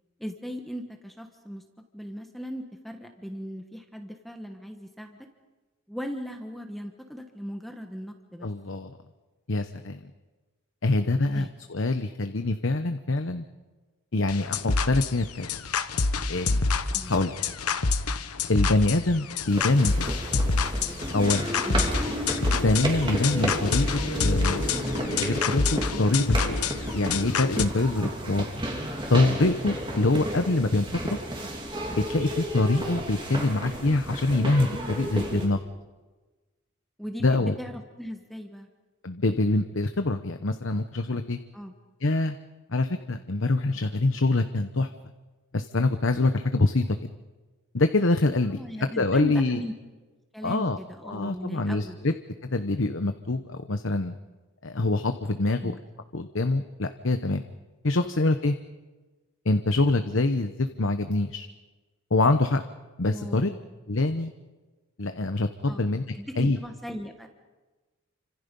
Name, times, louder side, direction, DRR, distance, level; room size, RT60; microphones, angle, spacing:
voice 1, 0.2-1.6 1.9-5.3 5.9-8.5 11.3-11.5 16.9-17.1 21.6-21.9 28.0-28.1 37.0-38.7 41.5-41.7 48.5-49.7 50.3-52.0 55.5-55.8 58.0-58.2 63.1-63.6 65.7-65.8 66.1-67.3, equal, ahead, 4 dB, 1.3 m, -38 dB
voice 2, 8.4-9.0 9.5-10.0 10.8-13.4 14.1-15.5 16.3-16.6 17.0-17.3 18.5-20.1 21.1-21.5 22.6-24.6 25.1-26.6 26.9-28.4 29.1-31.2 31.9-35.6 37.2-37.5 39.0-41.4 42.0-42.4 42.7-44.9 45.5-47.0 47.7-49.6 50.4-50.8 51.0-52.1 52.4-54.1 54.6-55.7 56.1-57.4 57.8-58.5 59.4-61.5 62.1-62.6 63.0-63.5 63.9-64.3 65.0-66.0 66.4-66.6, left 2 dB, 60° left, 8 dB, 0.9 m, -25 dB
sound 1, 14.3-27.7, left 4 dB, 85° left, 1.2 m, -27 dB
sound 2, 19.5-35.5, equal, 20° right, 3.1 m, -32 dB
29.5 x 26.0 x 5.4 m, 1.2 s
head